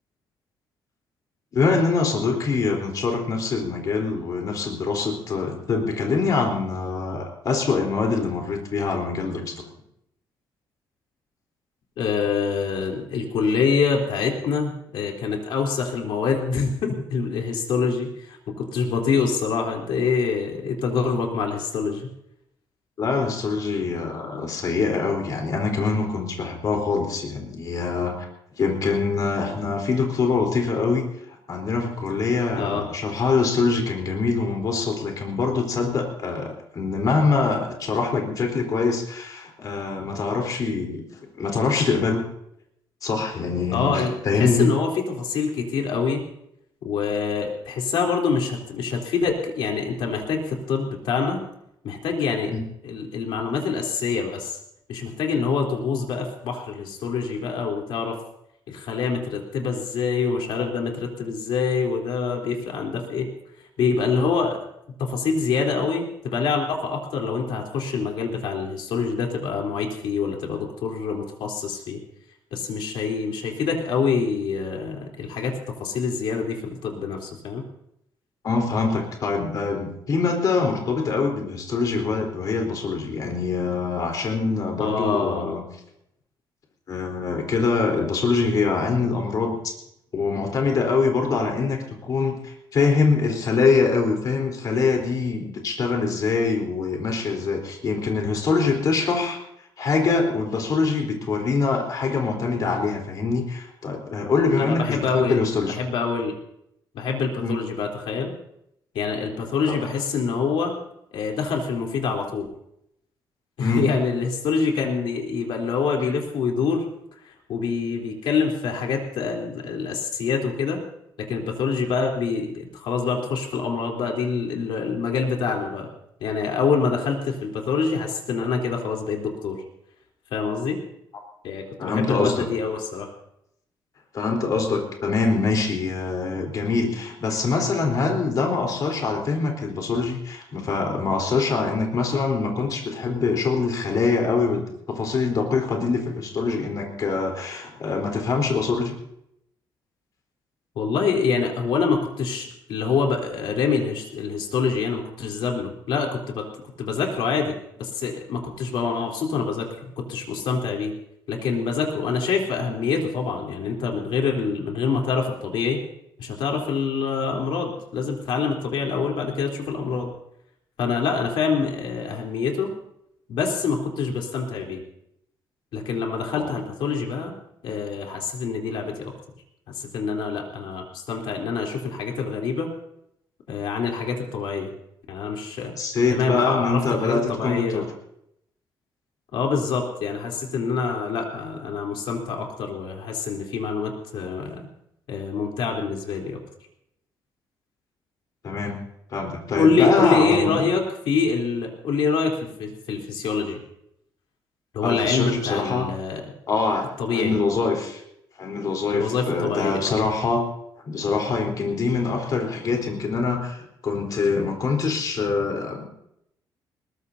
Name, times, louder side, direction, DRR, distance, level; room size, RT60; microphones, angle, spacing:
voice 1, 1.5-9.6 23.0-28.3 28.6-31.1 31.5-41.1 41.4-42.2 43.0-44.7 52.5-52.6 78.4-85.6 86.9-89.7 90.1-99.4 99.8-105.8 107.4-107.5 109.7-109.8 113.6-113.9 131.8-132.5 134.1-148.9 176.3-176.5 185.8-187.9 198.4-198.8 199.1-200.7 204.8-205.9 206.5-208.0 208.4-210.5 210.8-215.9, left 4 dB, 45° left, 1 dB, 3.9 m, -24 dB
voice 2, 12.0-22.1 32.6-32.9 43.7-46.2 46.8-51.4 51.8-52.5 52.8-54.6 54.9-58.2 58.7-63.3 63.8-64.6 65.0-72.0 72.5-77.6 84.8-85.5 104.6-106.4 106.9-108.3 108.9-110.7 111.1-112.5 113.6-116.9 117.2-120.8 121.2-125.9 126.2-129.6 130.3-130.8 131.4-133.1 150.8-156.4 156.8-160.9 161.3-165.8 166.2-170.1 170.8-172.7 173.3-174.8 175.7-177.3 177.6-179.1 179.7-182.7 183.5-184.7 185.1-185.7 186.1-187.8 189.3-194.6 195.1-196.4 199.6-203.6 204.7-206.3 207.0-207.4 208.9-210.0, left 5 dB, 85° left, 0 dB, 3.6 m, -25 dB
21.0 x 20.5 x 2.8 m, 0.78 s
cardioid pair, 155°, 8 cm